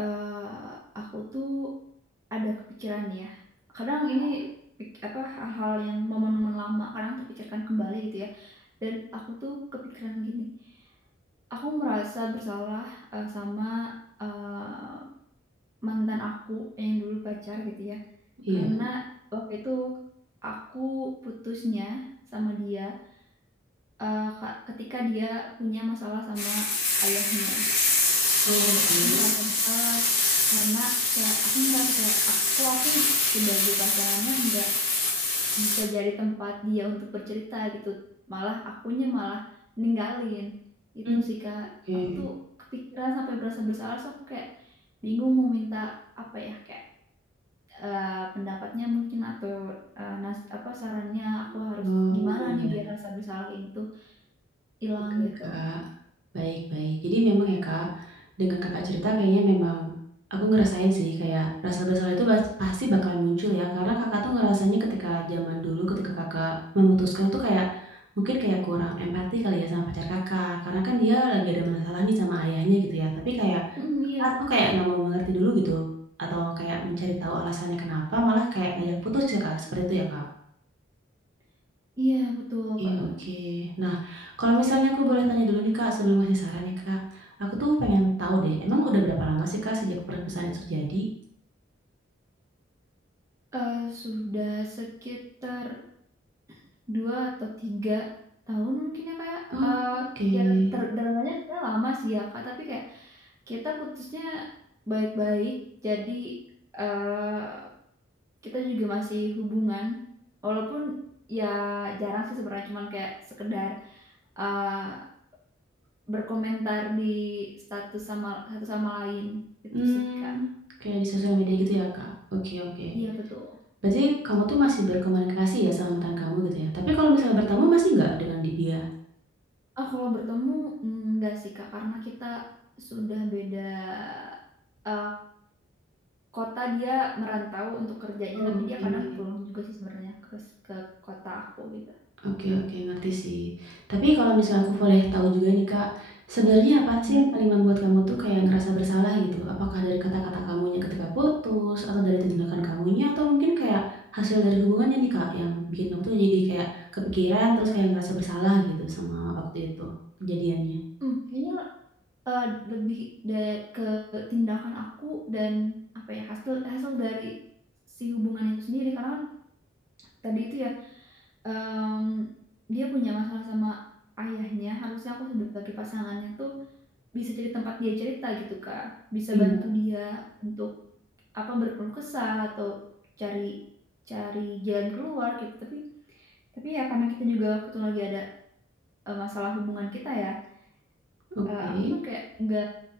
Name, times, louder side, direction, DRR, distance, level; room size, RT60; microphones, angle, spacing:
voice 1, 0.0-1.7 2.3-3.4 3.7-4.5 5.0-10.5 11.5-13.9 14.2-15.0 15.8-18.0 18.5-19.0 19.3-19.9 20.4-22.0 22.3-22.9 24.0-26.7 27.0-27.7 28.7-33.0 33.3-34.7 35.6-38.0 38.3-39.4 39.8-40.5 40.9-41.7 42.2-42.3 42.9-44.4 45.0-45.9 46.2-46.8 47.7-54.1 54.8-55.7 73.8-74.4 82.0-83.2 93.5-95.7 96.9-98.1 98.5-100.0 100.3-104.4 104.9-105.5 105.8-106.3 106.7-107.6 108.4-110.0 110.4-110.9 111.3-113.1 113.4-115.0 116.1-119.4 119.8-119.9 120.2-120.3 122.9-123.5 129.8-132.5 132.8-134.3 134.8-135.1 136.3-140.4 140.7-141.8 147.1-147.3 161.0-161.6 162.3-165.8 166.1-167.3 168.0-169.2 170.2-172.3 172.7-173.8 174.2-176.5 177.1-180.7 181.3-182.8 183.2-183.6 184.1-185.8 186.2-186.3 186.6-188.2 189.1-190.4 191.5-192.6, left 1 dB, 15° right, -4 dB, 0.4 m, -31 dB
voice 2, 18.5-18.8 28.4-29.2 41.1-41.2 41.9-42.2 51.8-52.7 55.4-55.8 56.3-57.9 58.4-59.9 60.3-67.6 68.2-73.1 73.4-73.6 74.2-75.9 76.2-80.2 82.8-87.0 87.4-91.0 99.5-100.7 119.7-120.5 120.8-123.0 123.8-128.8 138.4-139.2 142.2-153.8 154.1-156.6 157.1-159.9 160.2-160.8 179.3-179.6 191.4-191.9, right 1 dB, 65° right, -1 dB, 0.7 m, -25 dB
sound 1, 26.4-35.8, left 2 dB, 50° left, 0.8 m, -24 dB
3.8 x 2.1 x 2.6 m, 0.68 s
head